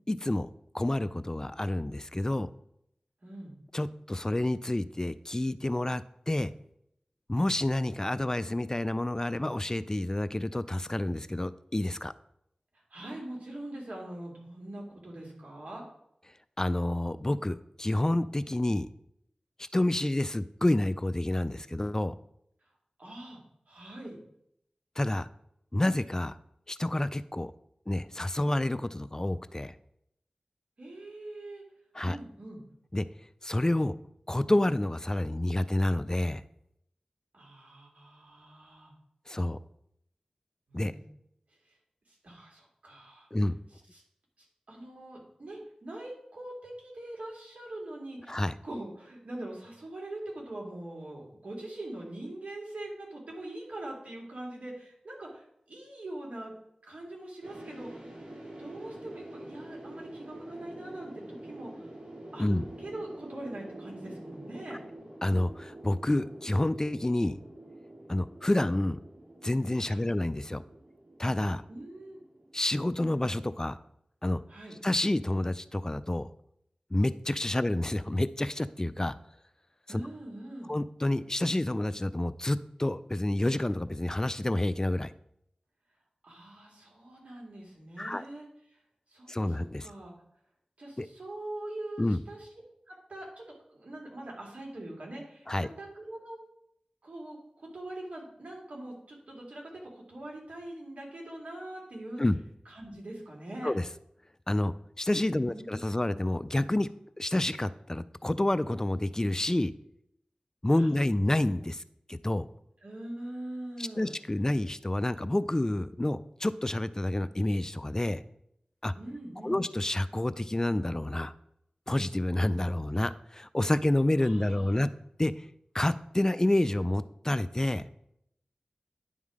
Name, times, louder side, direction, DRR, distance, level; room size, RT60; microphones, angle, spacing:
voice 1, 0.1-0.5 0.7-2.5 3.7-6.5 7.3-12.1 16.6-18.9 19.7-22.1 25.0-25.3 25.7-26.4 26.7-27.5 27.9-29.7 31.9-32.2 32.9-33.0 33.4-34.0 34.3-36.4 39.3-39.6 40.7-40.9 43.3-43.6 48.3-48.5 62.4-62.6 65.2-67.4 68.1-69.0 69.4-70.6 71.2-71.6 72.5-73.8 74.2-74.4 74.8-76.3 76.9-79.2 79.9-80.0 80.7-85.1 88.0-88.2 89.3-89.9 91.0-91.1 92.0-92.2 95.5-95.7 102.2-102.4 103.6-103.8 104.5-106.9 107.2-109.7 110.6-111.8 112.1-112.5 113.8-118.2 118.8-118.9 119.4-121.3 121.9-124.9 125.2-125.5 125.7-127.8, left 1 dB, 25° left, 14 dB, 0.3 m, -29 dB
voice 2, 3.2-3.5 12.9-15.8 23.0-23.4 23.7-24.2 30.8-31.6 32.0-32.6 37.3-38.9 40.7-41.0 42.1-43.3 43.9-44.0 44.4-56.5 56.8-58.1 58.6-61.9 62.3-64.8 69.8-70.1 71.7-72.2 74.5-74.8 77.5-77.6 79.9-80.7 86.2-88.8 89.1-90.1 90.8-92.5 92.9-93.4 93.7-96.4 97.0-102.2 102.7-103.7 105.3-106.0 110.7-110.9 112.8-114.2 118.9-119.7 124.2-124.8, right 1 dB, 80° right, -1 dB, 2.1 m, -43 dB
sound 1, 57.4-73.6, right 1 dB, 55° right, 2.4 m, -47 dB
10.5 x 3.7 x 4.8 m, 0.75 s
cardioid pair, 40°, 2 cm